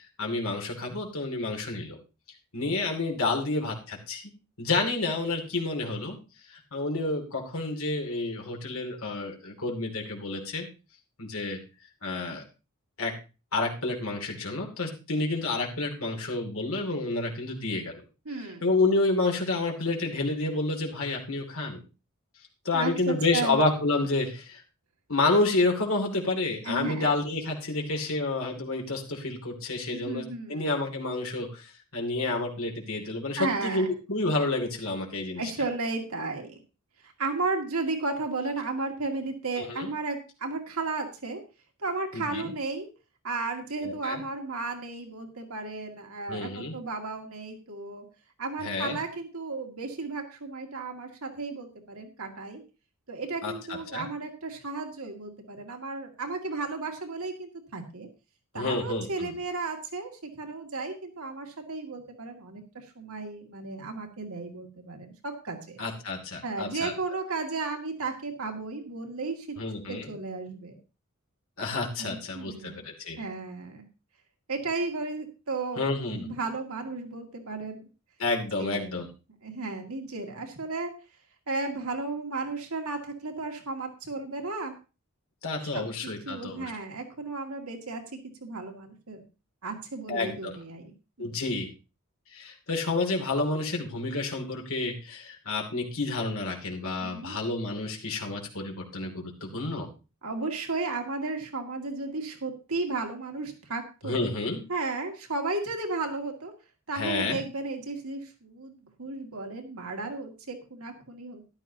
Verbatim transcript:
আমি মাংস খাবো তো উনি মাংস নিল। নিয়ে আমি ডাল দিয়ে ভাত খাচ্ছি। জানি না উনার কি মনে হলো। আ উনি কখন যে এই হোটেলের আ কর্মীদেরকে বলেছে যে আ এক আরেক প্লেট মাংসের জন্য। তো তিনি কিন্তু আরেক প্লেট মাংস বলল এবং উনারা কিন্তু দিয়ে গেল। হুম। এবং উনি ওই মাংসটা আমার প্লেটে ঢেলে দিয়ে বলল যে, "ভাই আপনিও খান।" তো আমি আচ্ছা, কিন্তু বেশ আচ্ছা। অবাক হলাম যে মানুষ এরকমও হতে পারে? আমি ডাল দিয়ে খাচ্ছি দেখে সে অ হয়তোবা ইতস্ত ফিল করছে। সেজন্য হুম, হুম। তিনি আমাকে মাংস আ নিয়ে আমার প্লেটে দিয়ে দিল। মানে সত্যি হ্যাঁ, কিন্তু খুবই ভালো লেগেছিল আমাকে এই জিনিসটা। আসলেই তাই। আমার যদি কথা বলেন আমার ফ্যামিলিতে হু, হু। আমার এক আমার খালা আছে। তো আমার জি। খালু নেই। আর যেহেতু ওকে। আমার মা নেই বলতে পারেন, আ হু, হু। এখন তো বাবাও নেই। তো আমার হ্যাঁ। খালা কিন্তু বেশিরভাগ সময়টা আমার সাথেই বলতে পারেন কাটায়। তো এটা আচ্ছা, কিন্তু আচ্ছা। আমার একটা সাহায্যই বলতে পারেন। আমার আমাকে ভালোবাসে বলেই কিন্তু থাকে। হুম, তারও হুম, হুম। ছেলেমেয়েরা আছে, সেখানেও যাই। কিন্তু আমার সাথেই বলতে পারেন অনেকটা সময় মানে আমাকে দেয় বলতে পারেন সব কাজে। আচ্ছা, আচ্ছা, হ্যাঁ, আচ্ছা। যেকোনো কাজে আমি তাকে পাবোই বললেই সে হুম, ছুটে হুম। চলে আসবে। আচ্ছা, হুম, আচ্ছা হুম। বুঝতে পেরেছি। হ্যাঁ, এটাই হয়তো হুম, হুম। ভালো মানুষ বলতে পারেন যে একদম, একদম। হ্যাঁ, নিজের আসলে অ্যা ভালো মানুষরা না থাকলে তো আর সমাজ চলবে না। তা তো অবশ্যই, সবকিছু তা তো হ্যাঁ, অবশ্যই। এখনো আমরা বেঁচে আছি কিছু ভালো মানুষের আছে বলেই একদম। দুনিয়ায়। হুম। জি। তো সমাজে ভালো মানুষের ভূমিকা সম্পর্কে আপনি কি ধারণা রাখেন? বা হুম। ভালো মানুষ কি সমাজ পরিবর্তনে গুরুত্বপূর্ণ? অবশ্যই আমাদের সমাজে যদি সত্যিই ভালো মানুষ থাকতো, হুম, হুম। হ্যাঁ, সবাই যদি ভালো হতো, তাহলে হ্যাঁ। দেখবেন এই যে, যে সুদ, ঘুষ বলেন, মার্ডার হচ্ছে, খুনাখুনি হচ্ছে।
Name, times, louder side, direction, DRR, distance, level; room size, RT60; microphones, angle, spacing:
voice 1, 0.2-2.0 2.5-4.2 4.6-6.2 6.5-10.7 11.2-11.6 12.0-12.4 13.0-13.1 13.5-18.0 18.6-21.8 22.6-24.6 25.1-35.7 39.6-39.9 42.1-42.5 43.8-44.2 46.3-46.8 48.6-49.0 53.4-54.1 58.5-59.3 65.8-66.9 69.6-70.1 71.6-73.2 75.8-76.3 78.2-79.1 85.4-86.7 90.1-90.6 91.2-91.7 92.3-99.9 104.0-104.6 106.9-107.4, left 2 dB, 70° left, 1 dB, 2.7 m, -29 dB
voice 2, 18.3-18.7 22.7-23.6 26.6-27.1 29.9-30.7 33.4-33.9 35.4-36.6 37.0-41.4 41.8-42.9 43.2-48.1 48.4-52.6 53.1-58.1 58.5-65.8 66.4-69.6 69.9-70.8 72.0-72.8 73.2-73.9 74.5-75.8 76.1-77.9 78.6-79.0 79.4-80.9 81.5-84.8 85.7-85.9 86.2-88.0 88.4-89.2 89.6-91.4 97.0-97.4 100.2-104.2 104.7-106.5 106.9-111.4, right 3 dB, 85° right, 3 dB, 2.2 m, -34 dB
13.5 x 11.5 x 2.8 m, 0.31 s
head